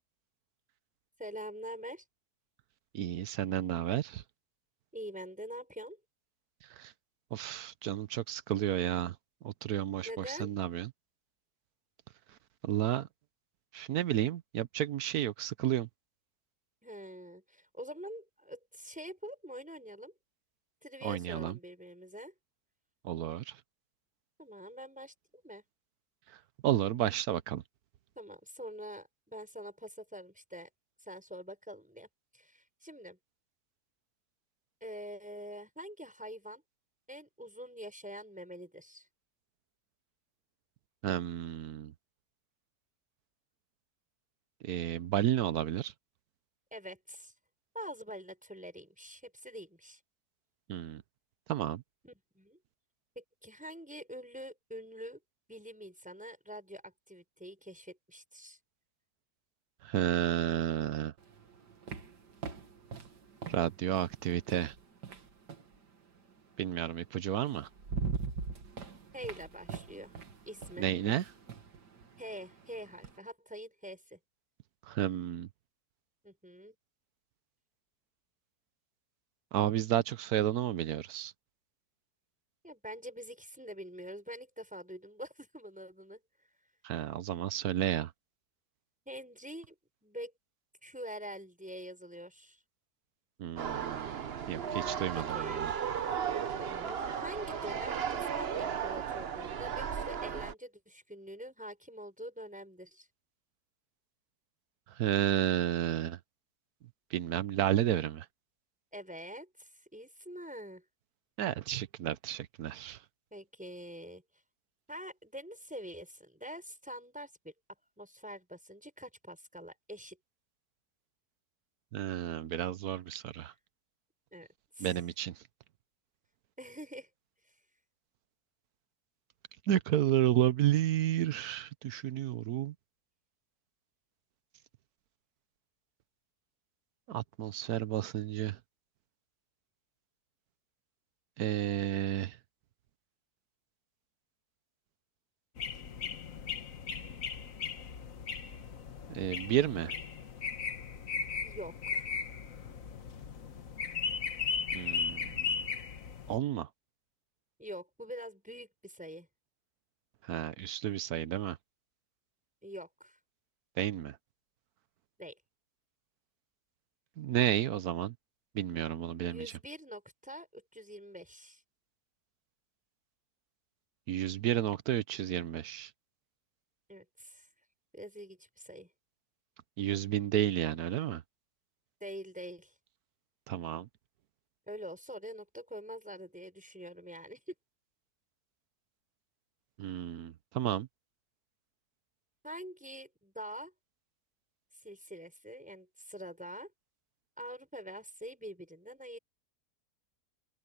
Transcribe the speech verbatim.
Selam, ne haber? İyi, senden ne haber? İyi ben de. Ne yapıyorsun? Of, canım çok sıkılıyor ya. Oturuyorum boş boş. Neden? Sen ne yapıyorsun? Valla ne bileyim, yapacak bir şey yok. Sıkılıyorum. He. O zaman e, şey yapalım mı? Oyun oynayalım. Trivia Oynayalım. soralım birbirimize. Olur. Tamam, ben başlayayım mı? Olur, başla bakalım. Tamam, sonra ben sana pas atarım işte. Sen sor bakalım diye. Şimdi, eee, hangi hayvan en uzun yaşayan memelidir? Hmm, e, balina olabilir. Evet. Bazı balina türleriymiş. Hepsi değilmiş. Hmm, tamam. Hı hı. Peki hangi ünlü ünlü bilim insanı radyoaktiviteyi keşfetmiştir? He, radyoaktivite. Bilmiyorum, ipucu var mı? H ile başlıyor ismi. Ne ne? H, H harfi. Hatay'ın H'si. Hmm. Hı hı. Ama biz daha çok soyadını mı biliyoruz? Ya bence biz ikisini de bilmiyoruz. Ben ilk defa duydum bu adamın adını. He, o zaman söyle ya. Henry Becquerel diye yazılıyor. Hmm, yok, hiç duymadım onu. Tamam. Hangi dönem Osmanlı İmparatorluğu'nda lüks ve eğlence düşkünlüğünün hakim olduğu dönemdir? He, bilmem. Lale Devrimi. Evet. İyisin ha. Evet, teşekkürler, teşekkürler. Peki. Her deniz seviyesinde standart bir atmosfer basıncı kaç paskala eşit? Ee, biraz zor bir soru Evet. benim için. Ne kadar olabilir? Düşünüyorum. Atmosfer basıncı. Ee, e, bir mi? Yok. Hmm, on mu? Yok. Bu biraz büyük bir sayı. Ha, üslü bir sayı değil mi? Yok. Değil mi? Değil. Ney o zaman? Bilmiyorum, onu bilemeyeceğim. yüz bir nokta üç yüz yirmi beş. yüz bir nokta üç yüz yirmi beş. Evet. Biraz ilginç bir sayı. yüz bin değil yani, öyle mi? Değil değil. Tamam. Öyle olsa oraya nokta koymazlardı diye düşünüyorum yani. Hmm, tamam. Hangi dağ silsilesi yani sırada Avrupa ve Asya'yı birbirinden ayırır?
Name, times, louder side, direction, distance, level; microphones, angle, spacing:
voice 1, 1.2-2.0 4.9-6.0 10.0-10.5 16.8-20.1 20.8-22.3 24.4-25.6 28.2-30.7 31.1-32.1 32.3-33.2 34.8-36.6 37.1-39.1 46.7-47.3 47.7-50.0 52.0-52.6 53.1-55.2 55.5-58.6 69.1-70.2 70.5-70.9 72.2-74.2 76.2-76.7 82.6-86.2 89.1-89.7 90.0-90.3 90.8-92.6 94.5-95.6 96.1-96.2 96.6-103.1 108.9-110.8 113.3-114.2 114.9-117.5 118.0-120.2 124.3-124.5 124.7-125.0 126.6-127.1 151.4-152.1 157.6-159.3 162.6-163.2 165.2-165.3 169.3-171.6 176.9-177.5 177.9-178.9 182.0-182.7 184.7-187.5 192.4-193.7 194.8-196.7 197.4-199.2, equal, 5° right, 6.3 m, -45 dB
voice 2, 2.9-4.2 6.8-6.9 7.3-9.2 9.4-10.9 12.6-13.1 13.7-15.9 21.0-21.6 23.0-23.6 26.6-27.6 41.0-41.9 44.6-45.9 50.7-51.0 51.5-51.8 59.8-61.1 63.5-64.7 66.6-67.7 70.8-71.2 74.9-75.5 79.5-81.3 86.8-88.1 93.4-94.2 94.5-95.7 105.0-106.2 107.1-108.3 111.4-113.0 121.9-123.5 124.8-125.4 129.7-132.7 137.1-138.6 141.4-142.4 149.1-149.9 154.7-155.7 156.3-156.7 160.2-161.6 163.8-164.2 167.2-168.1 168.5-169.5 174.1-175.9 179.8-181.2 183.5-183.9 189.8-190.9, right 12 dB, 70° right, 1.2 m, -31 dB
sound 1, 61.2-65.8 67.0-67.1 67.5-73.2, right 5 dB, 85° right, 2.5 m, -42 dB
sound 2, 93.6-100.5, right 8 dB, 45° right, 0.9 m, -35 dB
sound 3, 145.6-156.4, left 6 dB, 55° left, 1.5 m, -37 dB
omnidirectional pair, 1.8 m